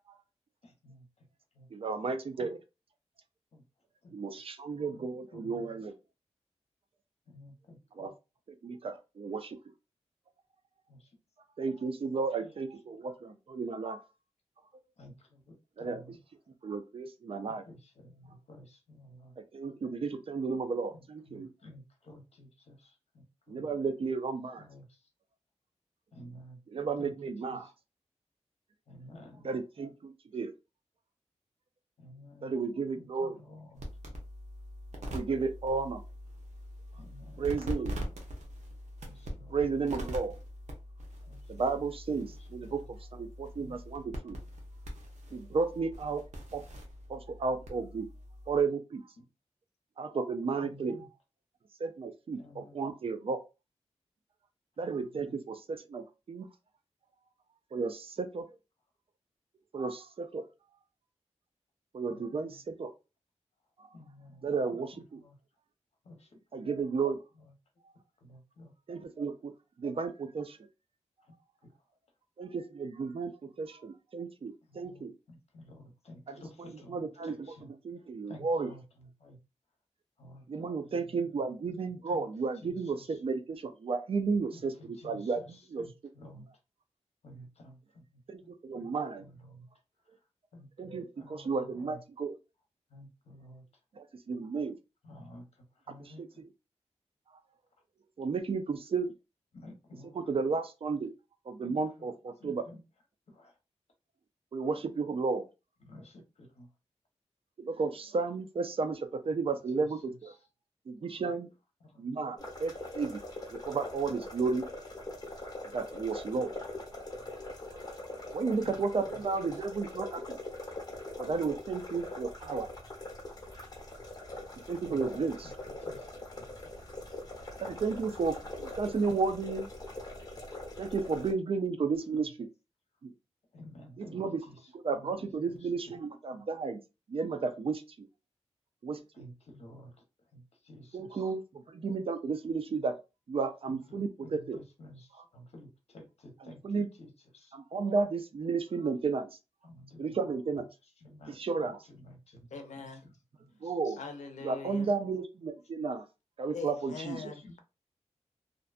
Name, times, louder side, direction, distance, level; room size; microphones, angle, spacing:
voice 1, 0.6-1.1 1.5-1.7 3.5-3.6 4.0-4.1 4.9-5.1 5.3-5.8 7.3-8.1 10.9-11.1 12.4-12.5 15.0-16.2 17.4-19.3 20.9-23.7 24.6-25.1 26.1-26.6 27.0-27.1 27.4-27.7 28.9-29.5 32.0-32.5 33.0-33.9 36.9-38.1 39.0-39.6 41.3-41.7 42.2-42.3 43.6-43.8 49.2-49.3 50.6-51.1 52.4-52.8 54.9-55.4 62.1-62.6 63.9-65.4 66.0-66.7 67.4-67.5 68.2-68.7 71.3-71.4 71.6-71.7 74.7-77.7 78.3-79.4 80.2-80.5 80.8-81.3 82.1-82.2 82.5-83.2 84.5-86.5 87.2-88.9 89.2-89.7 90.5-92.0 92.9-93.6 95.0-96.4 99.5-100.3 101.6-102.1 102.4-102.8 103.3-103.5 105.8-106.7 109.7-109.9 110.2-110.4 111.2-111.3 111.8-112.0 118.2-118.3 118.6-118.8 119.0-119.2 124.8-125.5 125.8-126.7 131.7-132.2 133.5-136.0 139.1-139.9 140.3-141.3 143.7-147.5 149.6-150.2 151.0-153.1 153.4-153.7 157.4-157.5, left 1 dB, 60° left, 0.8 m, -53 dB
voice 2, 1.7-2.6 4.1-5.9 8.0-8.1 8.6-9.6 11.6-14.0 15.8-16.0 16.6-17.6 19.5-21.5 23.5-24.6 26.7-27.7 29.4-30.5 32.4-33.4 35.1-36.0 37.4-38.0 39.5-40.4 41.5-44.4 45.3-46.2 46.5-46.6 47.1-48.1 48.5-49.0 50.0-51.1 51.8-53.4 54.8-56.5 57.7-58.5 59.7-60.4 61.9-62.9 63.8-63.9 64.4-65.2 66.5-67.2 68.9-70.6 72.4-73.3 73.6-75.1 76.3-77.3 77.8-78.7 80.5-85.4 85.7-85.9 88.3-89.3 90.8-92.4 94.0-94.8 96.0-96.3 98.2-99.1 100.1-101.1 101.5-102.6 104.5-105.4 107.6-110.3 110.9-111.5 112.0-113.2 113.6-114.7 115.7-116.5 117.7-117.8 118.3-120.4 121.2-122.7 124.7-125.5 127.6-129.7 130.8-132.5 133.0-133.1 134.0-134.4 134.7-136.8 137.1-138.1 138.8-139.2 140.9-142.9 143.3-144.6 146.6-146.9 147.5-149.3 150.0-150.7 151.3-151.8 153.6-154.0 154.4-156.1 156.4-157.2, right 4 dB, 50° right, 0.4 m, -33 dB
sound 1, 33.7-48.6, equal, 85° right, 0.7 m, -43 dB
sound 2, 112.4-131.3, left 2 dB, 35° left, 0.9 m, -43 dB
voice 3, 152.5-153.0 153.8-154.9 156.5-157.6, left 5 dB, 85° left, 0.5 m, -42 dB
2.5 x 2.2 x 2.4 m
wide cardioid pair, 110°, 12 cm